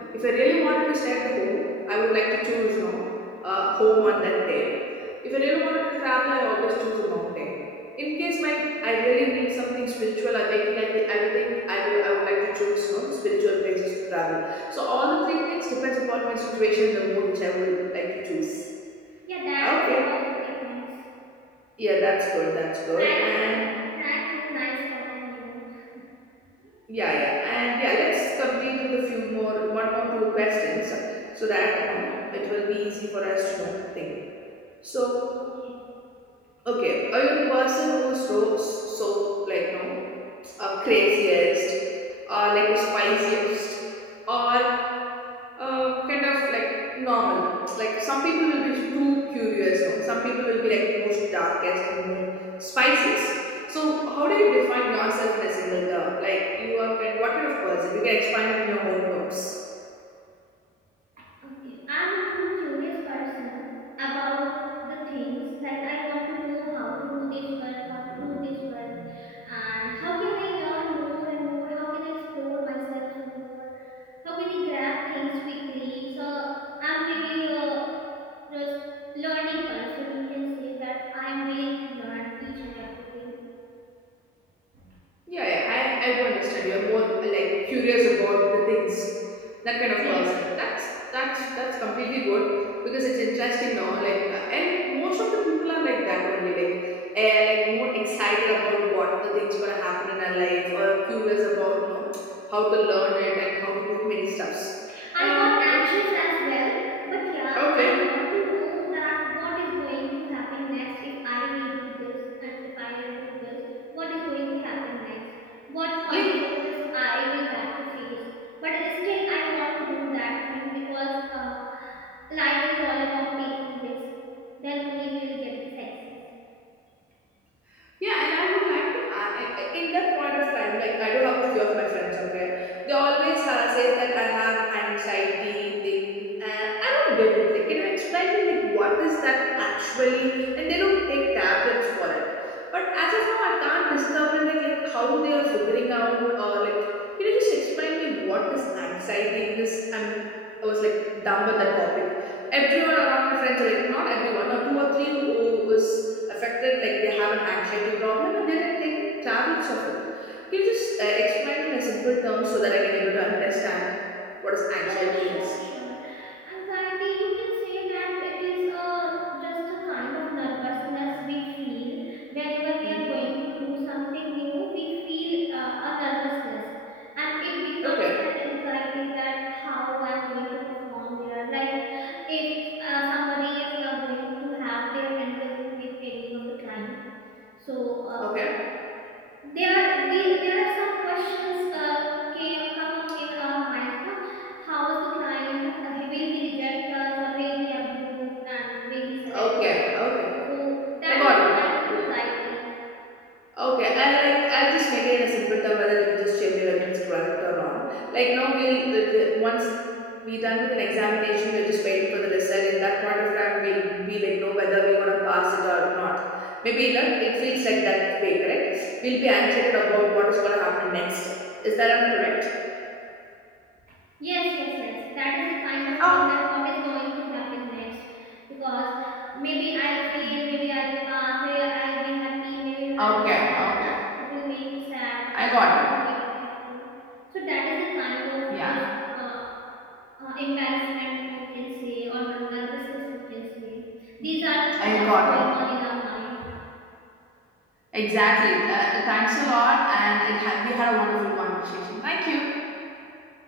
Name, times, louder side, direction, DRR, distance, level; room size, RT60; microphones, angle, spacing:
voice 1, 0.1-3.1 3.4-4.7 5.2-7.6 8.0-18.6 19.6-20.0 21.8-23.8 26.9-34.1 34.8-35.2 36.6-40.0 40.6-41.8 42.3-43.8 44.3-44.8 45.6-47.5 47.8-52.2 52.6-59.6 85.3-89.1 89.6-90.9 91.1-102.1 102.5-104.7 105.2-105.8 107.5-108.0 116.1-116.3 128.0-146.8 147.2-150.2 150.6-156.0 156.3-163.9 164.4-165.5 172.8-173.1 177.8-178.2 188.2-188.6 197.8-198.1 199.3-200.4 201.1-201.5 201.9-202.1 203.6-209.7 210.2-221.3 221.6-222.5 226.0-226.2 230.2-230.3 233.0-234.0 235.3-236.0 238.5-238.8 244.8-245.4 247.9-252.5, equal, 5° right, -6 dB, 0.7 m, -24 dB
voice 2, 19.3-21.0 22.9-25.9 32.1-32.5 35.4-35.7 61.4-73.9 74.2-78.0 78.5-78.8 79.1-83.3 90.0-90.3 91.3-91.6 104.9-113.6 113.9-115.2 115.7-118.3 118.6-124.1 124.6-126.2 164.8-187.0 187.6-188.3 189.0-189.1 189.4-199.9 200.5-202.7 224.2-233.8 234.2-236.9 237.3-239.6 240.2-246.5, right 1 dB, 45° right, -5 dB, 0.5 m, -29 dB
4.1 x 2.6 x 2.4 m, 2.5 s
cardioid pair, 90°, 20 cm